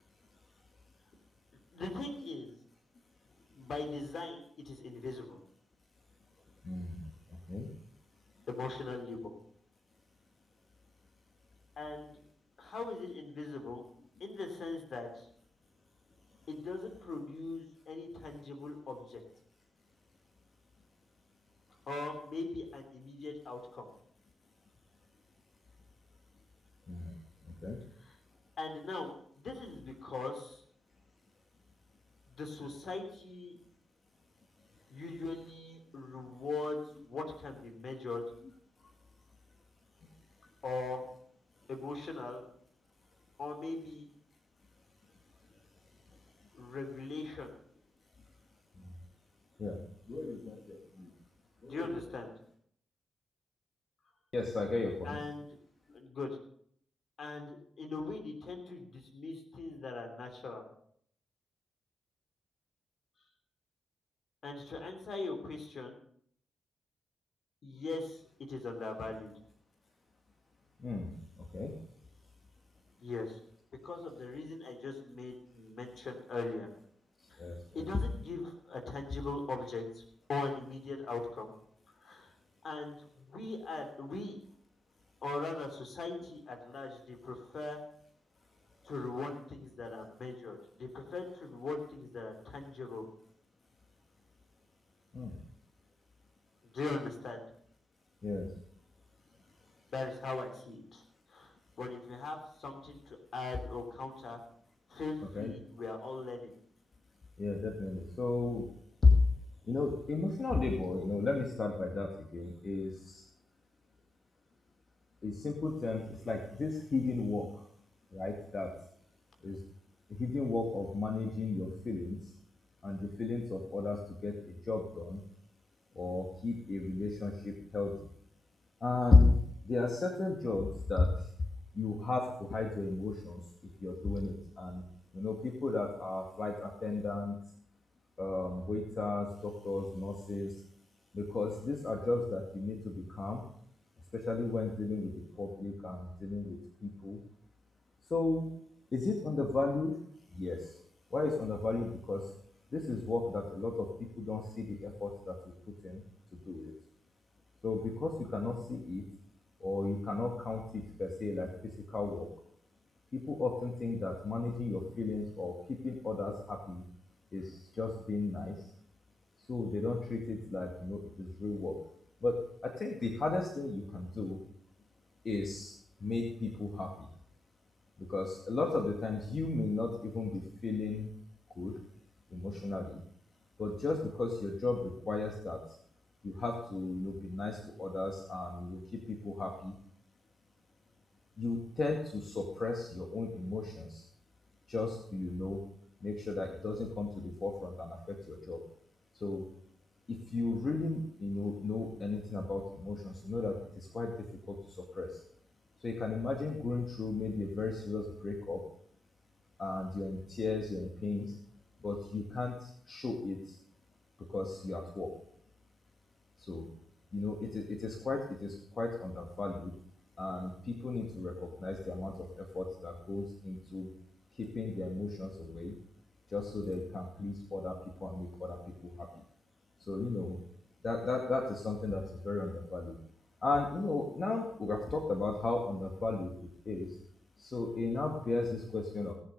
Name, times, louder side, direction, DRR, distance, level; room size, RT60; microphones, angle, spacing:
voice 1, 1.7-2.6 3.6-5.4 8.5-9.3 11.8-12.2 12.6-13.8 14.2-15.3 16.5-19.2 21.9-23.9 28.0-28.2 28.6-30.6 32.4-33.6 34.9-36.8 37.0-38.2 40.6-41.0 41.7-42.4 43.4-44.1 46.5-47.5 51.6-52.3 55.0-55.6 55.9-56.4 57.2-60.7 64.4-66.0 67.6-68.2 68.5-69.3 73.0-73.4 73.8-76.7 77.3-77.4 77.7-80.0 80.3-81.5 82.0-82.3 82.6-83.0 83.3-84.4 85.2-87.8 88.8-93.0 96.6-97.4 99.9-101.0 101.3-104.4 104.9-106.5, left 3 dB, 65° left, 4 dB, 3.0 m, -40 dB
voice 2, 6.6-7.0 7.5-7.7 26.9-27.1 27.5-27.8 49.6-49.8 50.1-51.1 51.6-52.0 54.3-55.2 70.8-71.2 71.5-71.7 77.4-77.6 95.1-95.4 98.2-98.5 105.3-105.5 107.4-108.7 109.0-109.2 109.7-113.3 115.2-117.6 118.1-118.8 119.4-119.6 120.1-122.2 122.8-125.2 126.0-128.1 128.8-129.4 129.6-131.2 131.7-133.4 133.8-134.8 135.1-137.4 138.2-140.5 141.1-143.4 144.1-147.2 148.1-148.5 148.9-150.0 150.3-150.7 151.1-152.3 152.7-155.4 155.8-156.0 156.3-156.7 157.6-159.0 159.6-162.3 163.1-166.8 167.3-168.6 169.5-171.8 172.2-174.4 175.2-176.9 178.0-181.1 181.6-181.7 182.3-183.0 183.6-185.6 186.2-189.7 191.4-194.0 194.7-195.6 196.0-198.6 199.2-199.4 200.1-204.6 204.9-205.2 205.8-208.6 209.6-211.4 211.8-213.6 214.3-215.1 216.4-216.7 217.1-219.7 220.2-223.9 224.4-225.7 226.3-229.1 229.9-230.4 230.8-233.0 233.4-237.0 237.4-239.1, left 3 dB, 50° left, 1 dB, 2.2 m, -34 dB
17.5 x 7.6 x 5.4 m, 0.63 s
supercardioid pair, 50°, 0 cm